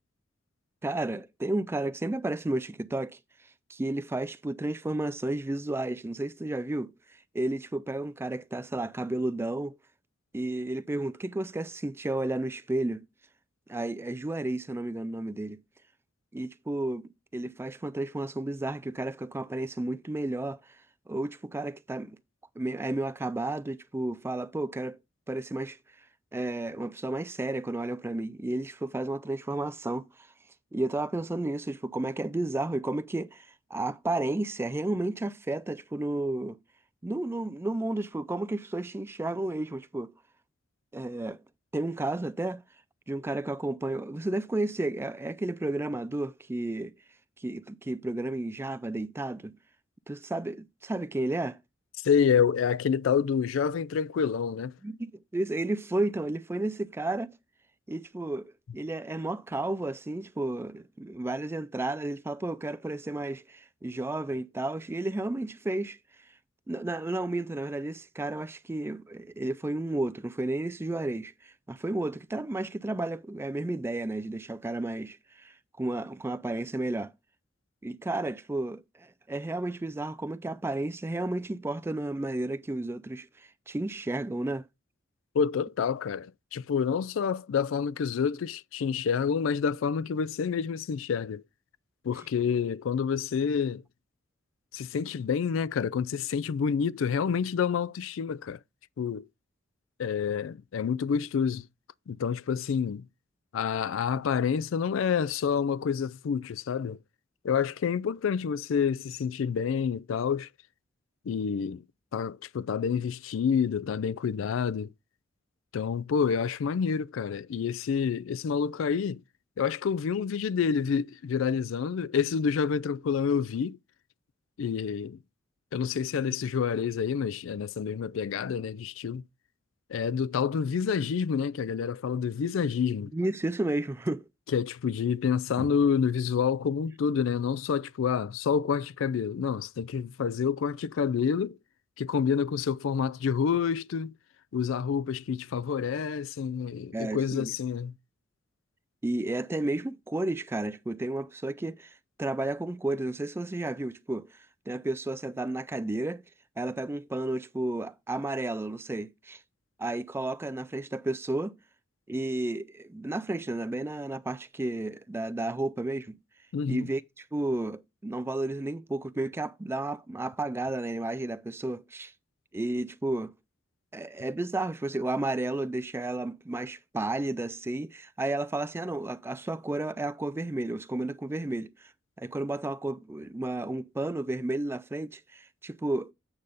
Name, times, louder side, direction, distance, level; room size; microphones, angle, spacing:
voice 1, 0.8-3.2 3.7-9.8 10.3-13.1 13.7-15.6 16.3-20.6 21.1-22.2 22.6-25.0 25.3-25.8 26.3-30.3 30.7-36.6 37.0-40.1 40.9-41.4 41.7-42.6 43.1-46.9 47.4-49.6 50.1-51.6 54.8-57.3 57.9-66.0 66.7-77.1 77.8-84.7 133.1-134.2 135.6-135.7 146.9-147.5 149.0-154.4 154.7-156.2 156.6-159.4 159.8-161.6 162.1-166.2 166.7-172.1 172.5-173.3 173.9-181.9 182.2-186.1, right 2 dB, 10° right, 0.3 m, -32 dB
voice 2, 52.0-54.7 85.3-91.4 92.0-93.8 94.7-98.6 99.0-99.3 100.0-101.6 102.1-103.1 103.5-107.0 107.4-110.5 111.3-111.8 112.1-114.9 115.7-119.2 119.6-123.8 124.6-125.2 125.7-129.2 129.9-133.1 134.5-141.6 142.0-144.1 144.5-147.9 166.5-166.9, left 6 dB, 80° left, 0.4 m, -28 dB
8.7 x 4.9 x 4.0 m
head